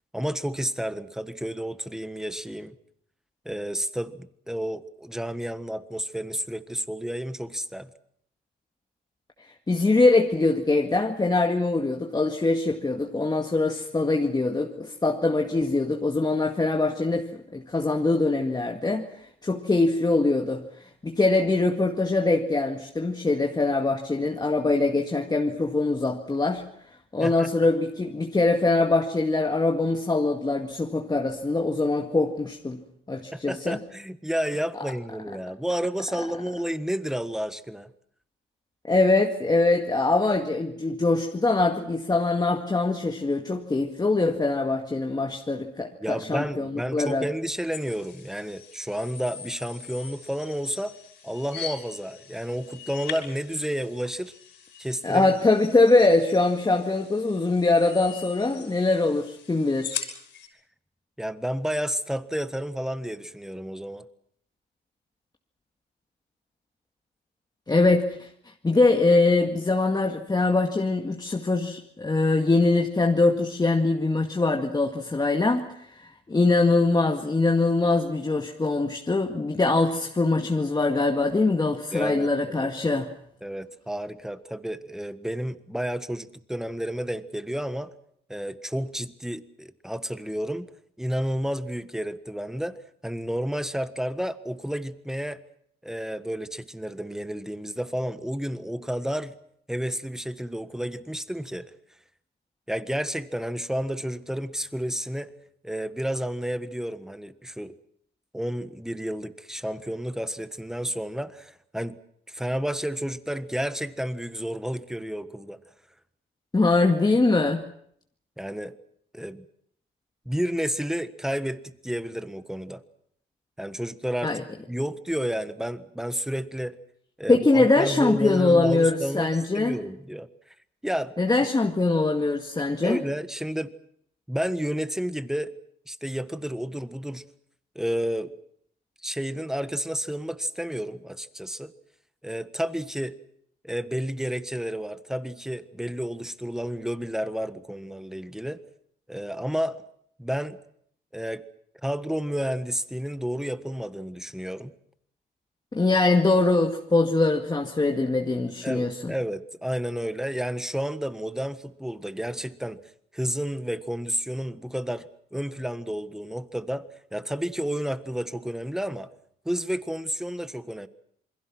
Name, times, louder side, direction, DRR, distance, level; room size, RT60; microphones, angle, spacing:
voice 1, 0.1-2.7 3.4-7.9 27.2-27.5 33.3-37.9 46.0-50.9 51.2-54.3 54.8-55.3 61.2-64.0 81.9-82.7 83.4-87.9 88.3-90.7 91.0-92.8 93.0-95.4 95.8-99.3 99.7-101.7 102.7-105.3 105.6-107.7 108.3-111.9 112.3-115.6 118.4-118.8 119.1-119.4 120.2-122.8 123.6-126.8 127.2-129.3 129.5-130.3 130.8-131.1 132.8-133.7 134.3-135.5 135.9-137.2 137.7-138.3 139.0-141.7 142.2-143.2 143.6-148.6 149.1-149.8 150.2-150.6 151.1-151.4 151.8-154.7 158.6-162.8 163.1-166.8 167.1-169.1 169.4-170.9, equal, ahead, 12 dB, 1.5 m, -31 dB
voice 2, 9.7-26.7 27.1-32.8 33.1-33.8 38.8-47.3 55.0-60.0 67.7-68.3 68.6-83.1 116.5-117.6 124.2-124.4 127.3-129.8 131.2-133.0 155.7-159.1, left 3 dB, 20° left, 2 dB, 2.1 m, -23 dB
sound 1, 47.7-60.5, left 7 dB, 70° left, 6.1 m, -41 dB
28.0 x 22.0 x 6.2 m, 0.65 s
cardioid pair, 90°, 20 cm